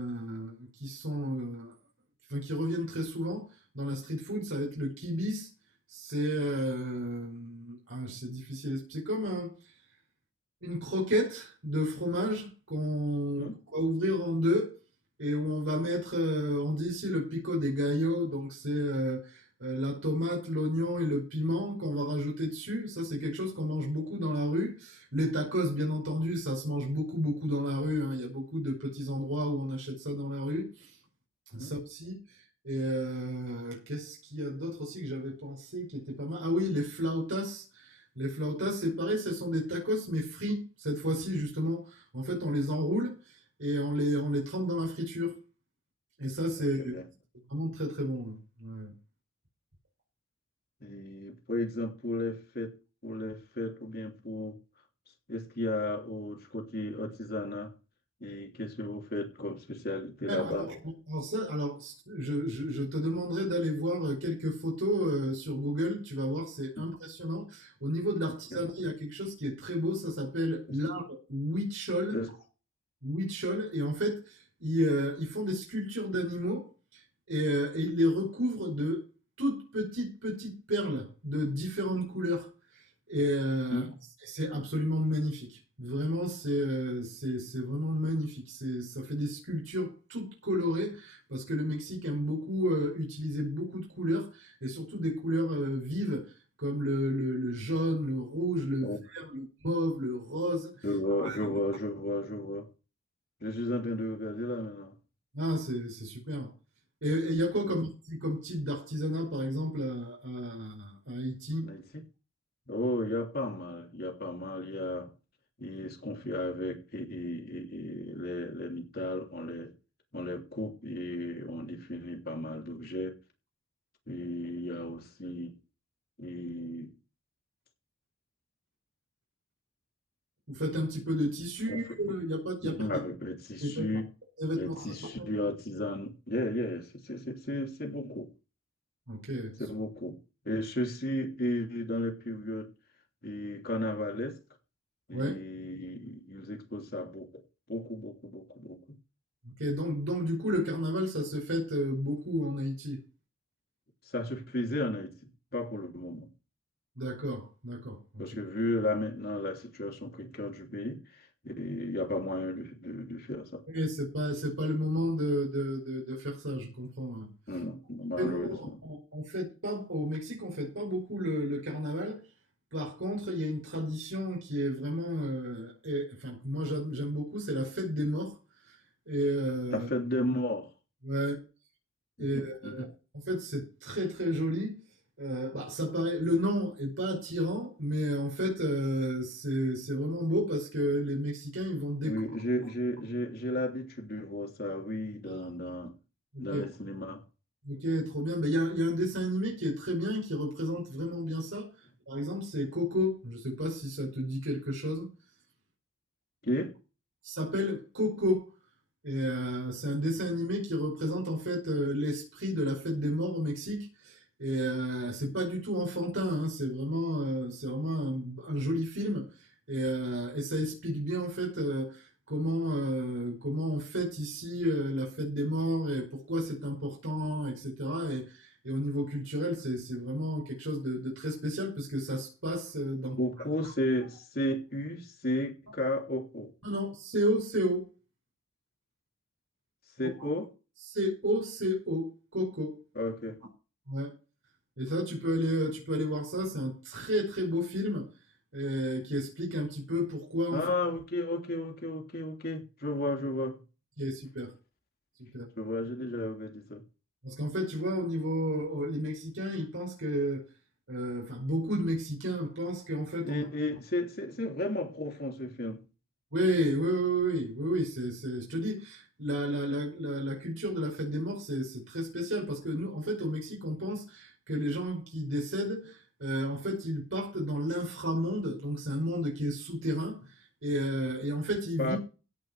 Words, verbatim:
qui sont, euh, enfin, qui reviennent très souvent dans la street food, ça va être le kibis. C'est, euh, ah, c'est difficile, c'est comme un, une croquette de fromage qu'on mmh. va ouvrir en deux et où on va mettre, euh, on dit ici le pico de gallo, donc c'est euh, euh, la tomate, l'oignon et le piment qu'on va rajouter dessus. Ça, c'est quelque chose qu'on mange beaucoup dans la rue. Les tacos, bien entendu, ça se mange beaucoup, beaucoup dans la rue, hein. Il y a beaucoup de petits endroits où on achète ça dans la rue. Mmh. Ça aussi. Et euh, qu'est-ce qu'il y a d'autre aussi que j'avais pensé qui était pas mal? Ah oui, les flautas. Les flautas, c'est pareil, ce sont des tacos, mais frits. Cette fois-ci, justement, en fait, on les enroule et on les, on les trempe dans la friture. Et ça, c'est vraiment très, très bon. Ouais. Et par exemple, pour les fêtes, pour les fêtes ou bien pour... Est-ce qu'il y a au du côté artisanat? Et qu'est-ce que vous faites comme spécialité là-bas? Alors, ça, alors je, je, je te demanderai d'aller voir quelques photos euh, sur Google. Tu vas voir, c'est impressionnant. Au niveau de l'artisanat, il y a quelque chose qui est très beau. Ça s'appelle l'art Huichol. Huichol. Et en fait, ils, euh, ils font des sculptures d'animaux et, euh, et ils les recouvrent de toutes petites, petites perles de différentes couleurs. Et euh, mmh. c'est absolument magnifique. Vraiment, c'est euh, vraiment magnifique. Ça fait des sculptures toutes colorées parce que le Mexique aime beaucoup euh, utiliser beaucoup de couleurs et surtout des couleurs euh, vives comme le, le, le jaune, le rouge, le vert, le mauve, le rose. Je vois, je vois, je vois, je vois. Je suis en train de regarder là maintenant. Ah, c'est super. Et il y a quoi comme, comme type d'artisanat, par exemple, à, à, à Haïti? Haïti? Oh, il y a pas mal. Il y a pas mal. Il y a... Et ce qu'on fait avec et, et, et les, les métals, on les, on les coupe et on définit pas mal d'objets. Et il y a aussi... Et... Vous faites un petit peu de tissu? Il n'y a pas, y a pas avec les tissus, les tissus artisanaux. Yeah, yeah, c'est beaucoup. Ok. C'est beaucoup. Et ceci est dans les périodes carnavalesques. Ouais. Et ils exposent ça beaucoup, beaucoup, beaucoup, beaucoup, beaucoup. Ok, donc, donc du coup, le carnaval, ça se fête beaucoup en Haïti? Ça se faisait en Haïti, pas pour le moment. D'accord, d'accord. Parce que vu là maintenant la situation précaire du pays, il n'y a pas moyen de, de, de faire ça. Oui, c'est pas, c'est pas le moment de, de, de, de faire ça, je comprends. Non, non, malheureusement. On, on fait pas, au Mexique, on ne fête pas beaucoup le, le carnaval. Par contre, il y a une tradition qui est vraiment... Euh, et, enfin, moi, j'aime beaucoup, c'est la fête des morts. Et, euh, la fête des morts. Ouais. Et euh, en fait, c'est très, très joli. Euh, bah, ça paraît, le nom n'est pas attirant, mais en fait, euh, c'est vraiment beau parce que les Mexicains, ils vont découvrir. Oui, j'ai l'habitude de voir ça, oui, dans, dans, dans okay. le cinéma. Ok, trop bien. Il y, y a un dessin animé qui est très bien, qui représente vraiment bien ça. Par exemple, c'est Coco. Je ne sais pas si ça te dit quelque chose. Ok. Il s'appelle Coco. Et euh, c'est un dessin animé qui représente en fait euh, l'esprit de la fête des morts au Mexique. Et euh, c'est pas du tout enfantin, hein, c'est vraiment, euh, c'est vraiment un, un joli film. Et, euh, et ça explique bien en fait euh, comment, euh, comment on fête ici euh, la fête des morts et pourquoi c'est important, et cetera. Et, et au niveau culturel, c'est vraiment quelque chose de, de très spécial parce que ça se passe dans... Coco, c'est C U C K O O. Non, non, C O C O. C O C O C O, Coco. Ok. Ouais. Et ça, tu peux aller, tu peux aller voir ça. C'est un très très beau film euh, qui explique un petit peu pourquoi... Ah, ok, ok, ok, ok, ok. Je vois, je vois. Ok, super. Super. Je vois, j'ai déjà regardé ça. Parce qu'en fait, tu vois, au niveau... Les Mexicains, ils pensent que... Euh, enfin, beaucoup de Mexicains pensent qu'en fait... On... Et, et c'est vraiment profond, ce film. Oui, oui, oui, oui, oui, oui c'est, je te dis, la, la, la, la culture de la fête des morts, c'est très spécial parce que nous, en fait, au Mexique, on pense que les gens qui décèdent, euh, en fait, ils partent dans l'inframonde, donc c'est un monde qui est souterrain, et, euh, et en fait, ils, ah. vivent,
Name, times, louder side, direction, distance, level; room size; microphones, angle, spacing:
voice 1, 0.0-1.7 2.3-3.5 3.7-5.5 5.9-9.6 10.6-14.7 15.2-31.0 31.5-45.3 46.2-47.0 47.5-48.9 60.2-60.7 61.1-72.2 73.0-79.0 79.4-83.8 84.3-96.3 96.6-100.7 101.1-101.5 105.3-106.5 107.0-111.7 130.5-132.9 133.6-134.0 134.4-135.3 139.1-139.5 145.1-145.4 149.6-153.0 157.0-158.2 163.7-167.3 168.2-172.2 172.7-178.4 178.7-178.8 179.1-179.9 181.0-181.4 182.2-182.9 183.3-184.8 185.2-192.2 195.3-195.5 196.3-196.6 197.6-201.7 202.1-205.1 207.2-208.5 209.0-233.2 236.6-237.8 240.0-240.1 240.9-242.8 243.9-244.1 244.8-248.1 248.5-250.7 254.0-254.5 255.2-255.5 257.2-260.4 260.9-263.4 266.3-282.0, equal, 90° right, 5.2 m, -32 dB
voice 2, 46.6-47.0 50.8-52.7 53.0-54.6 55.3-57.7 58.2-60.7 68.5-68.6 72.1-72.3 83.7-84.0 98.8-99.0 100.8-102.7 103.4-104.9 107.6-107.7 111.6-112.0 112.7-115.1 115.6-119.7 120.1-123.2 124.1-125.5 126.2-126.9 131.7-131.8 132.6-134.1 134.5-138.3 139.6-140.2 140.4-142.7 143.2-144.4 145.1-147.4 147.7-148.8 154.1-155.1 155.5-156.3 158.2-163.6 167.5-168.8 179.7-180.7 182.2-182.9 192.0-195.9 196.4-197.2 206.4-206.8 233.2-236.5 240.0-240.5 242.9-243.4 250.5-253.6 255.6-256.8 263.2-265.8 281.8-282.0, left 1 dB, 50° left, 3.2 m, -34 dB
17.0 x 5.8 x 6.2 m
head